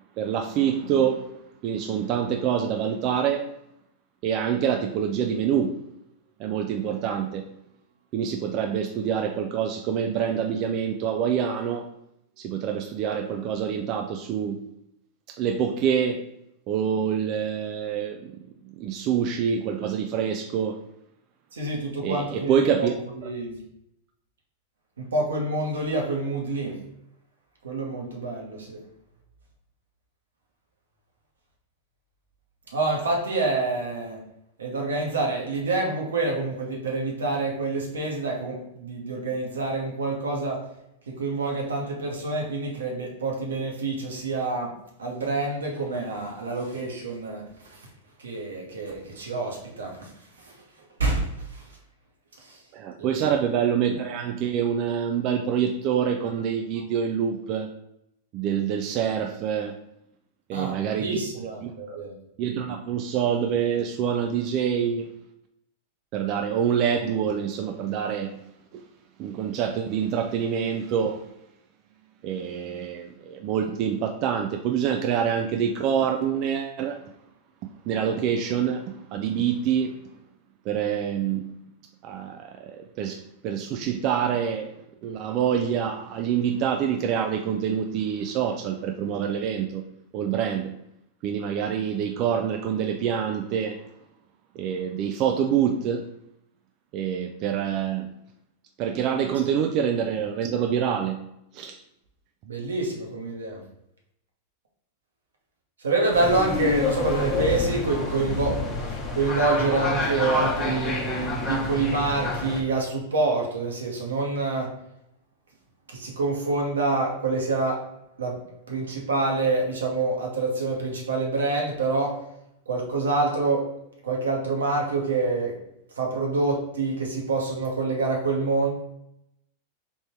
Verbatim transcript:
per l'affitto, quindi sono tante cose da valutare, e anche la tipologia di menu è molto importante. Quindi si potrebbe studiare qualcosa, siccome il brand abbigliamento hawaiano, si potrebbe studiare qualcosa orientato sulle poké o il, il sushi, qualcosa di fresco. Sì, sì, tutto quanto. E, e poi capire un po' quel mondo lì, a quel mood lì. Quello è molto bello, sì. Oh, infatti è, è da organizzare. L'idea è proprio quella, comunque, di, per evitare quelle spese, dai, di, di organizzare un qualcosa che coinvolga tante persone, quindi crei, porti beneficio sia al brand come a, alla location che, che, che ci ospita. Poi sarebbe bello mettere anche un, un bel proiettore con dei video in loop del, del surf, e ah, magari dietro, dietro una console dove suona il D J, per dare, o un L E D wall, insomma, per dare un concetto di intrattenimento e, e molto impattante. Poi bisogna creare anche dei corner nella location adibiti per, a, Per, per suscitare la voglia agli invitati di creare dei contenuti social per promuovere l'evento o il brand. Quindi magari dei corner con delle piante, eh, dei photo booth, eh, per, eh, per creare dei contenuti e rendere, renderlo virale. Bellissimo come idea. Sarebbe bello anche, non so cosa ne pensi, coinvolgere anche altri piccoli marchi a supporto, nel senso non che si confonda quale sia la, la principale, diciamo, attrazione, principale brand, però qualcos'altro, qualche altro marchio che fa prodotti che si possono collegare a quel mondo.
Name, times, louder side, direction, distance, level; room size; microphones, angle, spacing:
voice 1, 0.2-1.4 1.6-3.5 4.2-5.8 6.4-7.4 8.1-11.9 12.4-14.6 15.3-16.3 16.7-18.3 18.6-20.8 22.0-22.9 52.7-57.7 58.3-59.8 60.5-62.0 62.4-65.1 66.1-68.4 68.7-68.8 69.2-71.3 72.2-77.1 77.9-80.0 80.7-81.4 82.0-84.8 85.0-89.8 90.1-90.7 91.2-93.9 94.5-96.1 96.9-98.1 98.8-101.2 101.5-101.8, right 8 dB, 45° right, 0.4 m, -26 dB
voice 2, 21.5-22.5 22.8-23.6 25.1-26.8 27.6-28.8 32.7-34.2 34.6-40.6 41.1-44.7 45.0-47.8 48.2-50.1 50.4-50.5 51.0-51.6 52.4-52.6 53.0-53.2 60.5-62.1 102.4-103.6 105.8-108.6 108.9-114.7 115.9-117.8 118.2-118.4 118.7-122.2 122.7-123.7 124.0-125.6 126.0-128.7, right 3 dB, 85° right, 1.1 m, -27 dB
sound 1, 106.1-112.6, left 3 dB, 25° left, 0.9 m, -28 dB
3.6 x 2.6 x 4.5 m
hypercardioid pair, 100°, 0 cm